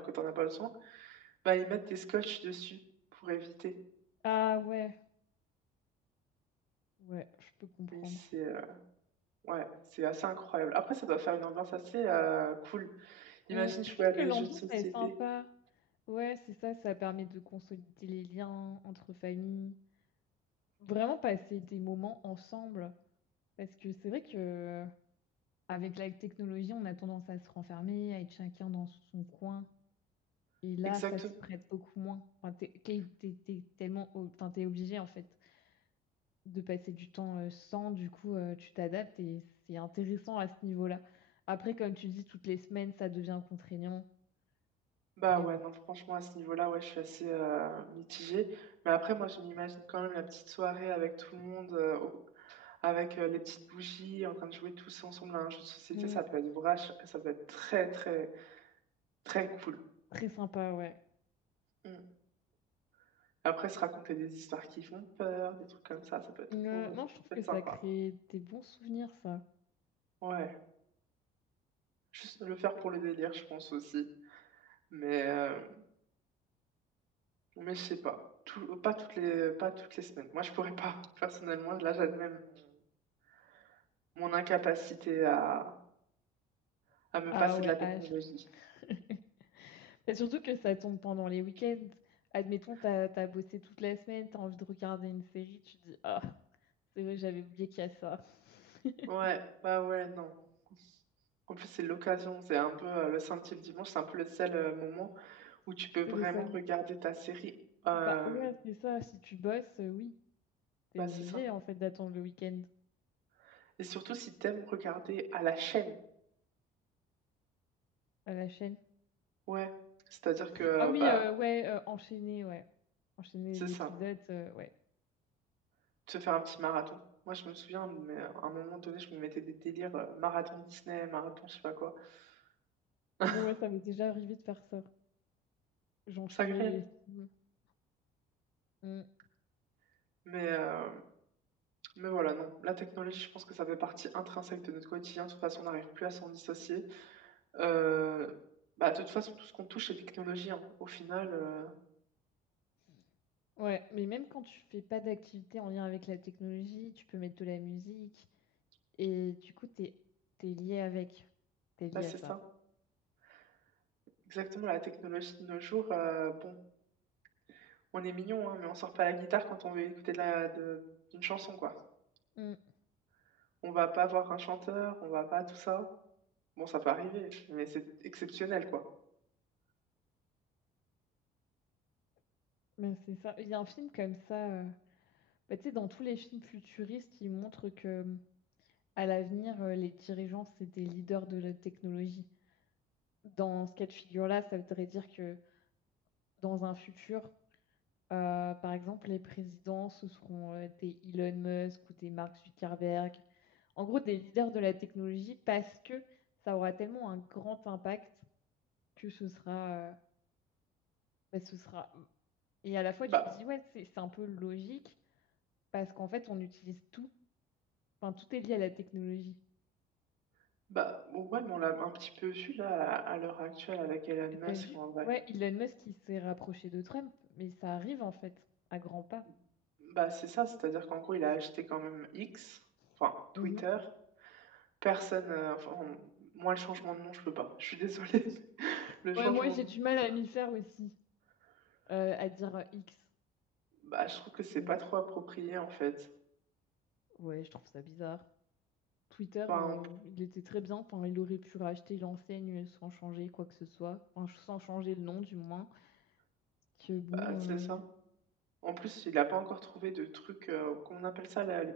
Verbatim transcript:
quand t'en as pas besoin, bah ils mettent des scotch dessus pour éviter. Ah ouais. Ouais, je peux comprendre. C'est euh... ouais, c'est assez incroyable. Après, ça doit faire une ambiance assez euh, cool. Imagine jouer à des jeux de société. C'est sympa. Ouais, c'est ça, ça permet de consolider les liens entre familles. Vraiment passer des moments ensemble. Parce que c'est vrai que avec la technologie, on a tendance à se renfermer, à être chacun dans son coin. Et là, ça se Exactement. prête beaucoup moins. Enfin, t'es, t'es- t'es- t'es tellement, enfin, t'es obligé en fait de passer du temps euh, sans, du coup, euh, tu t'adaptes et c'est intéressant à ce niveau-là. Après, comme tu dis, toutes les semaines, ça devient contraignant. Bah Mais ouais, bon. non, franchement, à ce niveau-là, ouais, je suis assez euh, mitigée. Mais après, moi, je m'imagine quand même la petite soirée avec tout le monde, euh, au- avec euh, les petites bougies, en train de jouer tous ensemble à un jeu de société. Ça Mm, peut être vrach, ça peut être très, très, très cool. très sympa, ouais. Mm. Après, se raconter des histoires qui font peur, des trucs comme ça, ça peut être Euh, trop, non, je ça trouve peut que être ça sympa. crée des bons souvenirs, ça. Ouais, juste le faire pour le délire, je pense aussi. Mais, euh, mais je sais pas. Tout- pas toutes les, pas toutes les semaines. Moi, je pourrais pas. Personnellement, là, j'admets mon, mon incapacité à, à me Ah passer de ouais, la ah, je- technologie. Et surtout que ça tombe pendant les week-ends. Admettons, t'as, t'as bossé toute la semaine, t'as envie de regarder une série, tu te dis, ah, c'est vrai, j'avais oublié qu'il y a ça. Ouais, bah ouais, non. En plus, c'est l'occasion, c'est un peu euh, le samedi et le dimanche, c'est un peu le seul euh, moment où tu peux C'est vraiment ça. regarder ta série. Bah Euh, ouais, c'est ça. Si tu bosses, euh, oui, t'es bah, c'est ça. obligé en fait d'attendre le week-end. Et surtout si t'aimes regarder à la chaîne. À la chaîne. Ouais, c'est-à-dire Ah que oui, bah euh, ouais, euh, enchaîner, ouais. Enchaîner c'est les ça, épisodes, euh, ouais. te faire un petit marathon. Moi, je me souviens, mais à un moment donné, je me mettais des délires euh, marathon Disney, marathon je sais pas quoi. Ouais, ça m'est déjà arrivé de faire ça. J'enchaînais les Sacré. films. Mm. Mais, euh, mais voilà, non. La technologie, je pense que ça fait partie intrinsèque de notre quotidien. De toute façon, on n'arrive plus à s'en dissocier. Euh, bah, de toute façon, tout ce qu'on touche est technologie, hein. Au final, euh, Ouais, mais même quand tu fais pas d'activité en lien avec la technologie, tu peux mettre de la musique et du coup, t'es, t'es lié avec. T'es bah, lié à c'est ça. ça. Exactement, la technologie de nos jours, euh, bon, on est mignon, hein, mais on sort pas la guitare quand on veut écouter de la, de- d'une chanson, quoi. Mm. On va pas voir un chanteur, on va pas tout ça. Bon, ça peut arriver, mais c'est exceptionnel, quoi. Mais c'est ça. Il y a un film comme ça. euh, Bah, tu sais, dans tous les films futuristes, ils montrent que à l'avenir, euh, les dirigeants, c'est des leaders de la technologie. Dans ce cas de figure-là, ça voudrait dire que dans un futur, euh, par exemple, les présidents, ce seront euh, des Elon Musk ou des Mark Zuckerberg. En gros, des leaders de la technologie parce que ça aura tellement un grand impact que ce sera, euh, bah, ce sera. Et à la fois, tu te dis, Bah, ouais, c'est c'est un peu logique parce qu'en fait, on utilise tout. Enfin, tout est lié à la technologie. bah, ouais, mais on l'a un petit peu vu, là, à à l'heure actuelle, avec Elon Et t'as Musk, vu? en vrai. Ouais, Elon Musk, il s'est rapproché de Trump, mais ça arrive en fait, à grands pas. Bah, c'est ça, c'est-à-dire qu'en gros, il a acheté quand même X, enfin, Mhm. Twitter. Personne, euh, enfin, on- moi, le changement de nom, je peux pas. Je suis désolée. Le Ouais, moi changement de j'ai nom, du mal à m'y faire aussi, euh, à dire euh, X. bah, je trouve que c'est pas Mais trop approprié, en fait. ouais, je trouve ça bizarre. Twitter, Enfin, euh, il était très bien. Enfin, il aurait pu racheter l'enseigne sans changer quoi que ce soit. Enfin, sans changer le nom, du moins. Que bon. bah, c'est euh, ça. En plus, il a pas encore trouvé de truc, euh, comment on appelle ça, là,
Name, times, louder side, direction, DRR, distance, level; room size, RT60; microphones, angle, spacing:
voice 1, 0.0-2.8 3.1-3.7 7.9-8.8 9.5-9.7 9.9-14.5 15.0-15.1 31.0-31.3 45.2-52.1 52.4-58.6 59.3-59.8 61.8-62.0 63.4-65.5 65.9-66.2 66.7-67.0 67.5-67.6 70.2-70.5 72.1-74.4 74.9-75.7 77.6-78.2 78.5-82.7 84.2-85.7 87.1-88.3 99.1-99.4 99.6-100.3 101.5-107.5 107.8-108.4 111.0-111.4 113.4-115.9 119.5-119.7 120.2-121.2 123.5-123.9 126.1-126.8 127.3-132.3 133.2-133.5 136.3-136.7 140.3-141.0 142.0-148.3 148.8-151.7 161.9-162.4 163.3-163.4 164.3-166.6 167.5-170.8 171.1-171.7 173.6-175.9 176.6-177.8 178.1-178.8 213.1-213.2 220.7-225.1 229.8-232.6 233.0-233.8 234.2-236.1 236.3-239.6 243.8-245.9 249.5-249.8 257.1-257.8 258.6-261.7, right 10 dB, 85° right, 1 dB, 2.4 m, -36 dB
voice 2, 4.2-5.0 7.0-8.3 13.5-15.5 16.1-19.7 20.8-22.9 23.6-24.9 25.7-29.7 30.6-31.2 31.5-35.6 36.5-39.4 39.7-44.0 45.3-45.5 55.9-56.2 60.1-60.9 66.5-69.4 87.3-88.0 88.5-89.2 89.5-91.9 92.3-96.3 97.0-99.1 106.1-106.6 108.1-110.1 110.9-112.7 118.3-118.8 120.6-122.6 123.2-124.7 133.3-134.8 136.1-136.8 137.1-137.3 138.8-139.0 153.6-158.2 159.0-159.9 160.4-161.2 161.8-162.3 172.4-172.6 182.8-184.8 185.5-188.2 189.0-192.2 193.2-195.4 196.4-197.3 198.1-203.2 203.5-206.0 206.4-208.0 209.0-210.0 211.3-212.0 212.6-213.1 213.4-214.9 215.7-217.1 218.0-219.3 224.4-224.8 225.0-227.1 227.4-228.3 228.7-229.2 233.4-233.6 239.2-240.9 241.9-243.0 244.6-244.8 247.2-248.2 249.1-256.0 256.8-257.8, left 11 dB, 70° left, 12 dB, 0.6 m, -39 dB
24.5 x 9.8 x 2.7 m, 0.70 s
cardioid pair, 110°, 17 cm